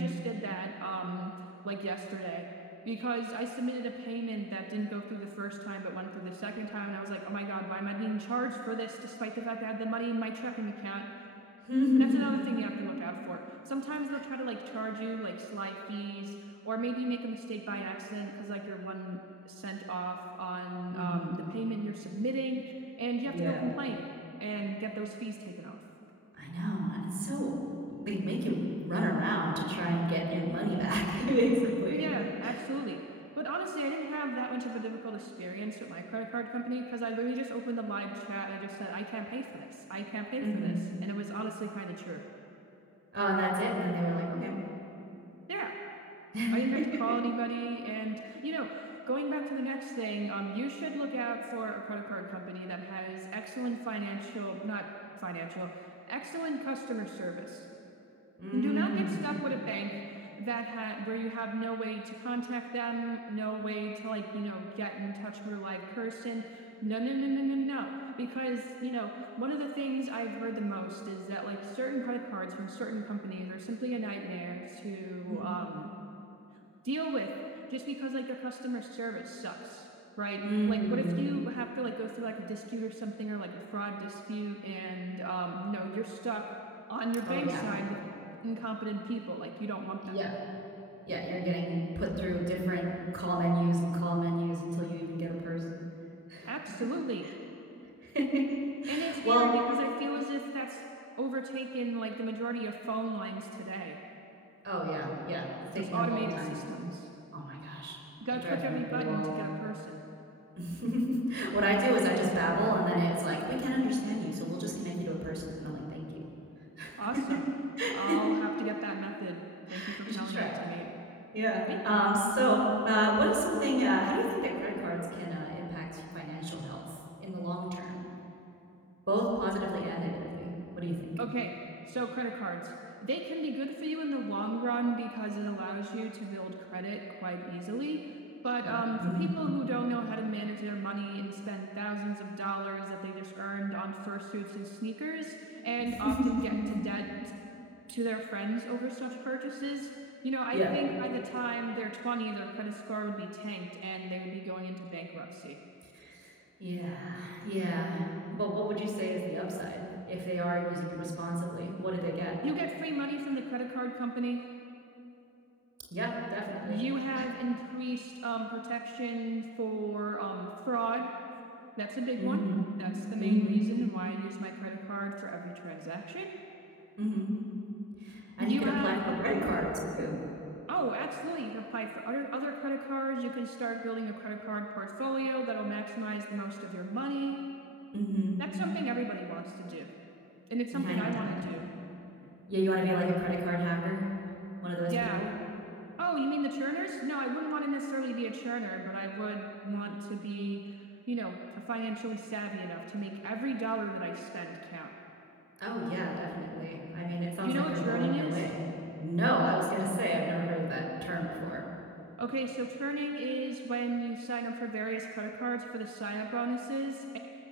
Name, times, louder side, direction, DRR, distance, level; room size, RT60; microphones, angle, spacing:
voice 1, 0.0-2.4 2.8-11.1 12.0-24.0 24.4-25.8 31.9-33.0 33.4-40.7 41.0-42.2 45.5-45.7 46.5-54.8 55.2-57.7 58.5-75.9 76.8-77.3 77.7-79.9 80.2-80.4 80.7-86.4 86.9-88.0 88.4-90.1 96.4-97.3 98.9-100.8 101.2-104.0 105.7-107.1 108.2-110.0 117.0-117.4 117.9-119.4 119.7-120.9 121.7-121.8 131.2-131.5 131.9-132.7 133.0-138.1 138.4-147.1 147.9-155.6 162.4-164.4 166.7-171.1 171.8-172.4 172.8-176.3 178.4-179.5 180.7-187.4 188.4-189.9 190.5-191.6 194.9-195.2 196.0-201.3 201.7-204.9 207.4-208.5 212.2-217.2, right 2 dB, 80° right, 2 dB, 1.3 m, -35 dB
voice 2, 11.7-12.4 20.9-21.3 23.3-23.7 26.4-27.5 27.9-32.1 32.4-32.6 40.4-40.8 43.1-44.6 46.3-46.8 58.4-59.4 75.3-75.4 80.4-81.2 87.3-87.6 90.0-90.3 91.1-95.8 96.3-96.5 98.0-98.5 98.8-99.6 104.6-105.5 105.7-106.6 107.3-108.0 108.3-109.3 110.6-116.3 116.8-117.2 117.8-118.2 119.7-120.6 121.3-126.8 127.2-128.1 129.1-131.0 138.6-138.7 139.0-139.3 146.0-146.6 150.5-150.7 155.9-156.3 156.6-162.3 165.9-166.8 167.1-167.5 172.2-172.6 173.2-173.6 177.0-177.3 178.0-180.2 187.9-188.4 190.7-191.2 191.5-191.6 192.5-194.1 194.6-195.3 205.6-208.6 209.0-211.6, right 1 dB, 50° right, 2 dB, 4.4 m, -31 dB
26.5 x 19.5 x 7.4 m, 2.9 s
head